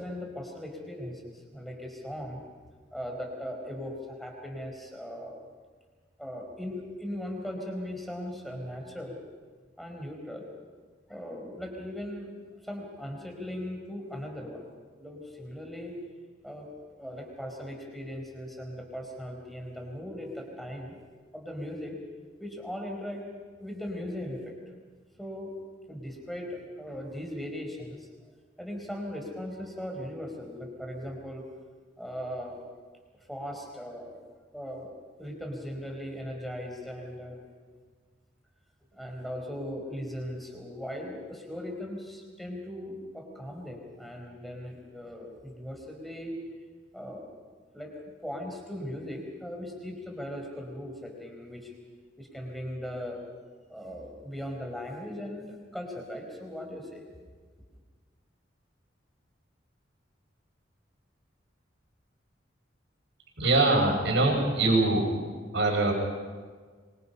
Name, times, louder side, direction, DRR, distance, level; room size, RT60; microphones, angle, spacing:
voice 1, 0.0-2.4 2.9-5.4 6.2-9.2 9.8-10.5 11.1-12.3 12.6-14.7 15.0-15.9 16.4-16.7 17.0-21.0 21.3-22.0 22.4-23.2 23.6-24.5 25.2-25.5 25.9-28.1 28.6-31.5 32.0-32.6 33.3-34.2 34.5-34.9 35.2-37.4 38.9-46.3 46.9-47.3 47.7-51.7 52.2-53.2 53.7-57.1, equal, ahead, 1 dB, 4.4 m, -38 dB
voice 2, 63.4-65.1 65.5-65.9, right 2 dB, 75° right, -6 dB, 5.8 m, -23 dB
26.5 x 24.5 x 5.7 m, 1.5 s
head